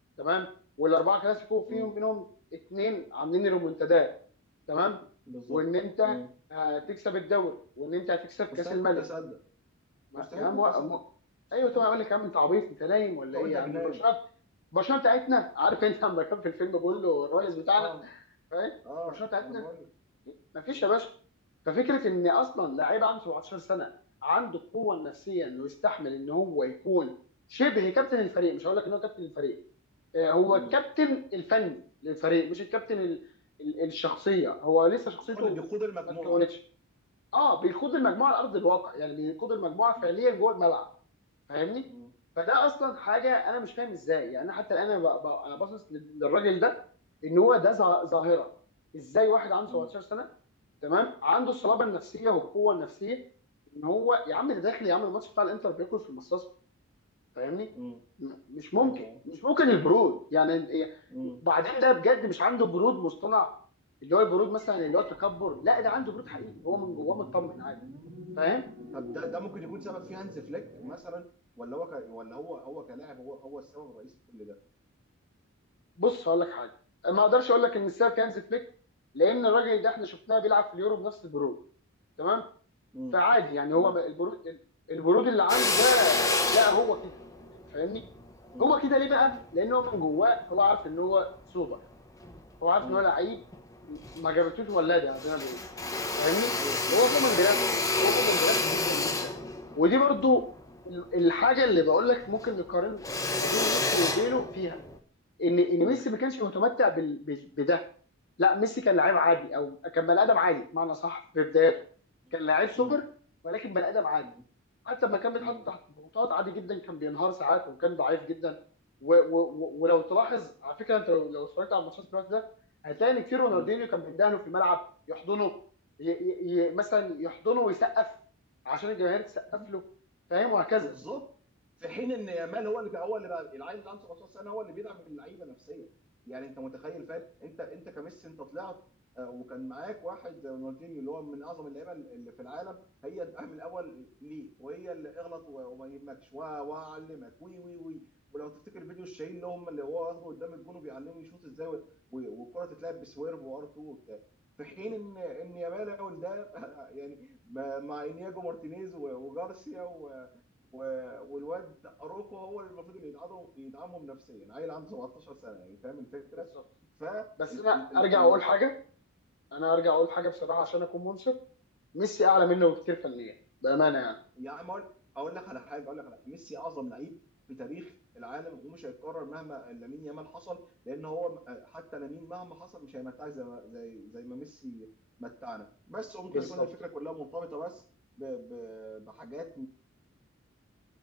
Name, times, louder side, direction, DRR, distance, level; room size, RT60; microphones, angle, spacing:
voice 1, 0.8-2.2 2.7-4.1 4.7-5.0 5.5-6.2 6.5-9.0 10.1-11.0 11.5-14.1 14.7-17.9 18.5-18.7 19.3-19.6 20.7-21.1 21.7-23.9 24.2-27.1 27.5-29.6 30.1-33.2 33.6-35.5 36.3-36.5 37.3-40.9 41.5-41.8 42.4-46.7 47.2-48.5 48.9-50.3 50.8-53.2 53.7-56.4 57.4-57.7 58.2-60.9 61.5-63.5 64.0-67.7 68.4-68.6 76.0-76.7 77.0-78.6 79.1-81.5 82.2-82.4 83.1-84.6 84.9-87.0 87.7-88.0 88.6-91.3 91.5-91.7 92.6-93.4 93.9-95.6 96.2-96.5 96.9-97.7 98.0-99.3 99.8-100.4 100.9-103.0 103.4-104.8 105.4-107.8 108.4-111.7 112.3-113.0 113.4-114.2 114.9-118.5 119.0-122.4 122.8-124.8 125.1-125.5 126.0-128.1 128.7-129.4 129.7-129.8 130.3-130.8 167.6-168.7 169.5-171.3 171.9-173.3 173.6-174.2 186.3-186.7, left 3 dB, 55° left, 6 dB, 0.9 m, -26 dB
voice 2, 5.3-5.6 6.0-6.3 8.5-9.4 10.2-11.0 11.7-11.8 13.3-14.0 16.8-17.0 17.8-18.0 18.8-19.9 20.7-20.9 30.5-30.7 35.3-36.4 40.0-40.1 41.9-42.1 49.7-49.9 51.7-51.8 57.7-58.0 58.7-59.2 61.1-61.4 68.9-71.3 71.6-74.6 82.9-83.2 83.7-84.0 88.5-88.7 89.2-89.4 92.8-93.0 96.5-97.2 97.5-97.7 100.2-100.5 105.8-106.0 112.3-112.4 112.8-113.0 114.2-114.4 115.4-115.6 123.5-123.7 129.5-129.7 130.8-131.2 131.8-135.9 136.3-138.8 139.2-142.8 143.0-148.0 148.3-151.8 152.1-154.2 154.6-160.4 160.7-166.5 167.0-168.6 174.4-177.1 177.5-180.6 180.9-184.9 185.2-187.8 188.2-189.7, equal, 5° right, 1 dB, 2.2 m, -41 dB
sound 1, 64.6-71.0, left 1 dB, 35° right, 2.9 m, -47 dB
Drill, 85.5-90.0 90.6-91.8 92.2-93.2 93.5-93.6 93.9-94.9 95.1-101.8 102.1-105.0, left 2 dB, 15° left, 1.4 m, -30 dB
11.5 x 7.9 x 7.0 m, 0.41 s
head